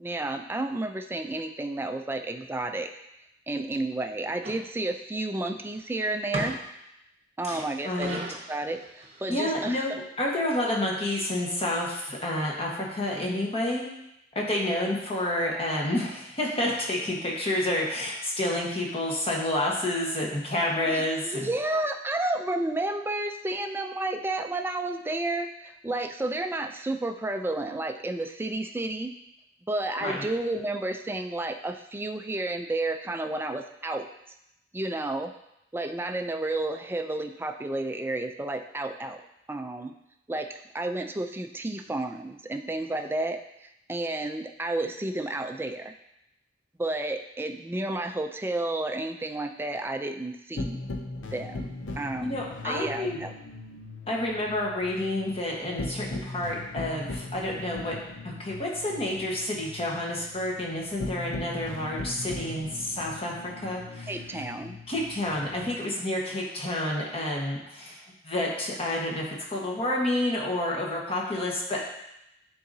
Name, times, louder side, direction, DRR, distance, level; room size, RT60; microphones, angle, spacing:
voice 1, 0.0-2.9 3.5-6.6 7.4-10.0 20.9-29.1 29.7-34.0 34.7-35.3 35.7-39.2 39.5-39.9 40.3-40.5 40.7-45.9 46.8-50.8 51.3-52.4 52.6-53.3 64.1-64.8, right 2 dB, 10° right, 5 dB, 0.3 m, -31 dB
sound 1, 4.4-4.6 5.6-5.8 6.3-6.8 7.7-9.4, right 1 dB, 35° right, 1.0 m, -36 dB
voice 2, 7.4-8.2 9.3-13.9 14.3-21.5 30.0-30.2 52.2-53.2 54.1-58.0 58.2-64.1 64.9-68.0 68.2-71.9, left 1 dB, 30° left, -3 dB, 1.2 m, -29 dB
sound 2, 50.6-65.8, left 2 dB, 90° left, 0.6 m, -39 dB
9.3 x 3.9 x 2.7 m, 0.84 s
head